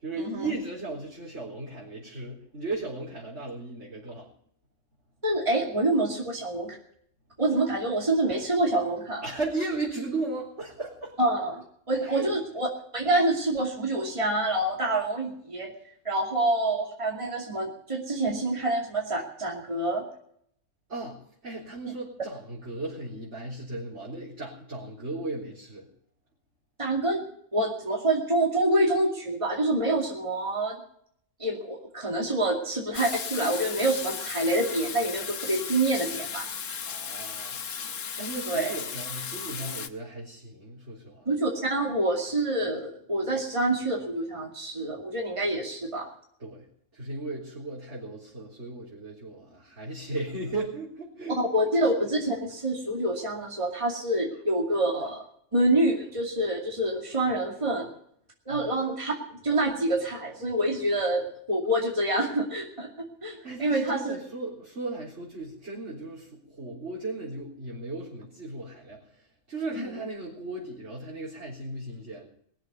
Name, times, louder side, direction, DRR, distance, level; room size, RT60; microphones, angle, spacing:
voice 1, 0.0-4.3 9.2-11.2 12.0-12.3 20.9-25.9 36.9-37.6 38.2-41.3 46.4-46.7 46.9-51.4 58.5-58.7 63.4-72.3, right 2 dB, 65° right, -7 dB, 4.2 m, -36 dB
voice 2, 5.2-6.8 7.4-9.2 11.2-12.7 12.9-15.7 16.0-20.1 21.9-22.0 26.8-27.2 27.5-30.8 31.4-36.5 38.5-38.8 41.3-46.1 51.5-55.3 55.5-57.9 58.5-59.1 59.4-62.9 63.2-64.2 69.8-69.9, right 1 dB, 25° right, 0 dB, 2.6 m, -27 dB
Water tap faucet / Sink (filling or washing), 32.9-39.9, left 7 dB, 80° left, 1.4 m, -35 dB
20.5 x 7.4 x 9.3 m, 0.68 s
omnidirectional pair, 1.3 m